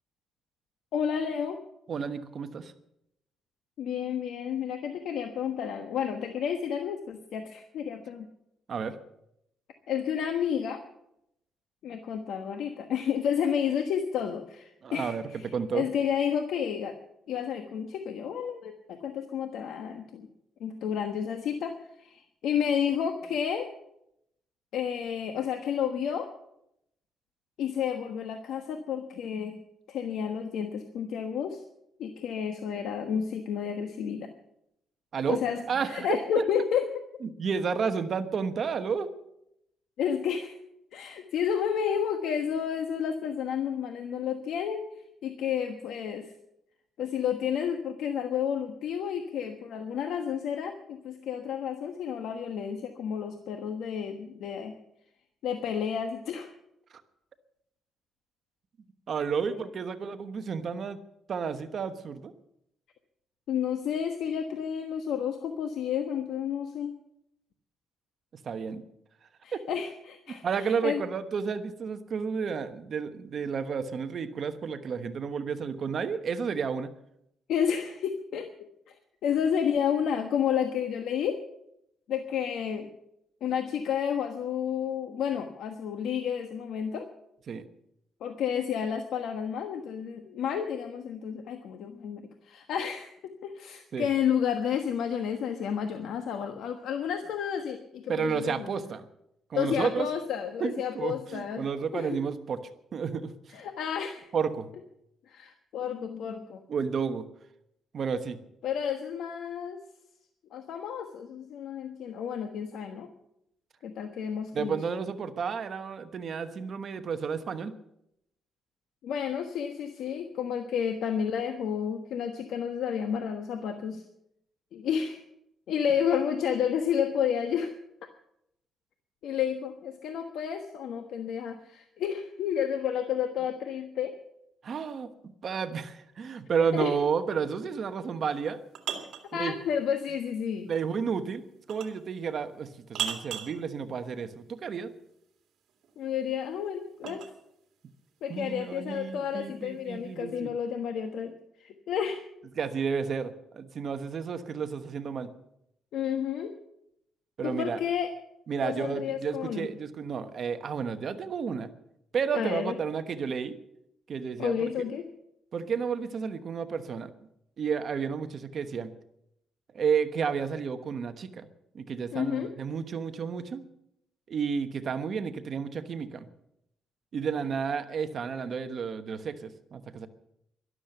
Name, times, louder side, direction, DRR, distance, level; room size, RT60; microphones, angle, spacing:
voice 1, 0.9-1.6 3.8-8.3 9.9-10.8 11.8-15.5 15.7-16.9 17.3-20.3 20.6-21.7 22.0-23.7 24.7-26.3 27.6-29.6 29.9-31.6 32.0-34.3 35.3-36.9 40.0-40.5 40.9-44.9 45.2-46.3 47.0-54.7 55.4-56.5 59.5-59.6 63.5-66.9 69.4-71.0 77.5-78.9 79.2-81.4 82.1-82.9 83.4-87.1 88.2-93.2 93.4-98.7 99.5-101.6 101.9-102.2 103.5-104.3 105.3-106.6 108.6-109.8 110.5-113.1 113.8-114.8 119.0-124.0 124.7-125.2 125.7-127.8 129.2-134.1 136.7-136.9 139.3-140.7 146.0-147.2 148.2-151.3 151.6-152.2 155.9-156.5 157.4-158.1 158.5-159.7 162.3-162.7 164.4-165.0 172.1-172.5, left 8 dB, 75° left, 6 dB, 1.3 m, -31 dB
voice 2, 1.9-2.7 8.7-9.0 14.8-15.2 15.5-15.8 35.1-35.4 35.7-36.4 37.2-39.1 59.1-61.0 61.3-62.3 68.4-68.8 69.5-69.6 70.4-76.9 87.5-87.6 93.9-94.0 98.1-99.1 99.5-100.1 100.6-102.6 102.9-103.3 104.3-104.7 106.7-107.2 107.9-108.4 114.5-117.7 134.6-135.1 135.4-138.6 139.4-139.5 140.7-144.9 148.3-150.5 152.6-155.3 157.4-157.8 158.5-161.7 162.1-163.6 164.1-164.5 165.5-167.1 167.6-168.9 169.7-171.5 171.7-173.6 174.3-176.3 177.1-180.1, right 6 dB, 45° right, 9 dB, 1.1 m, -31 dB
sound 1, 138.3-139.3 141.7-142.0 143.0-143.6 145.8-147.4, right 9 dB, 70° right, 2.2 m, -36 dB
12.5 x 12.0 x 7.9 m, 0.78 s
cardioid pair, 135°, 0 cm